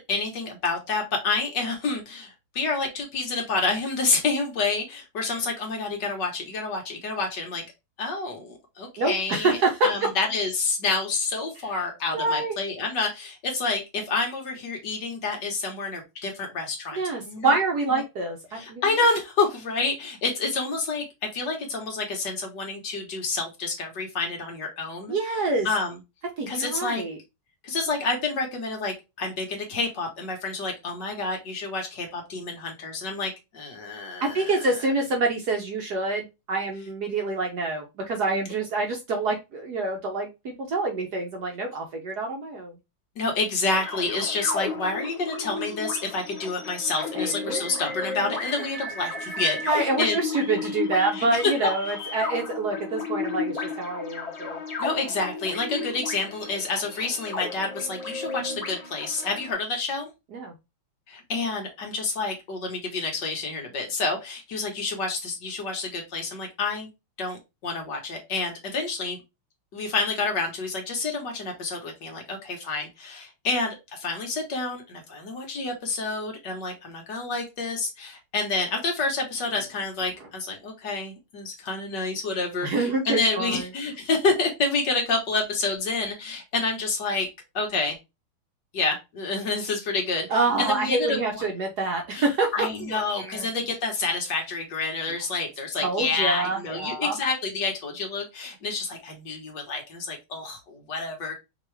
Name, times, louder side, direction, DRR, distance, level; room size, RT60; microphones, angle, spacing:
voice 1, 0.0-7.6 8.0-17.6 17.9-18.0 18.5-25.1 25.6-26.0 26.5-27.0 27.6-34.7 43.1-50.2 51.1-51.7 54.8-60.1 61.1-66.9 67.2-69.2 69.7-87.3 87.5-88.0 88.7-91.4 92.1-92.3 92.5-101.3, left 3 dB, 55° left, 2 dB, 1.6 m, -28 dB
voice 2, 9.0-9.9 12.1-12.6 16.9-18.8 25.1-25.7 26.4-27.2 34.2-42.8 47.1-47.7 49.7-54.6 60.3-60.5 82.6-83.7 90.3-92.5 92.8-93.5 95.8-97.2, right 3 dB, 60° right, 2 dB, 1.2 m, -26 dB
sound 1, 43.7-59.5, left 4 dB, 80° left, 0.3 m, -34 dB
5.2 x 3.0 x 3.2 m, 0.24 s
omnidirectional pair, 2.4 m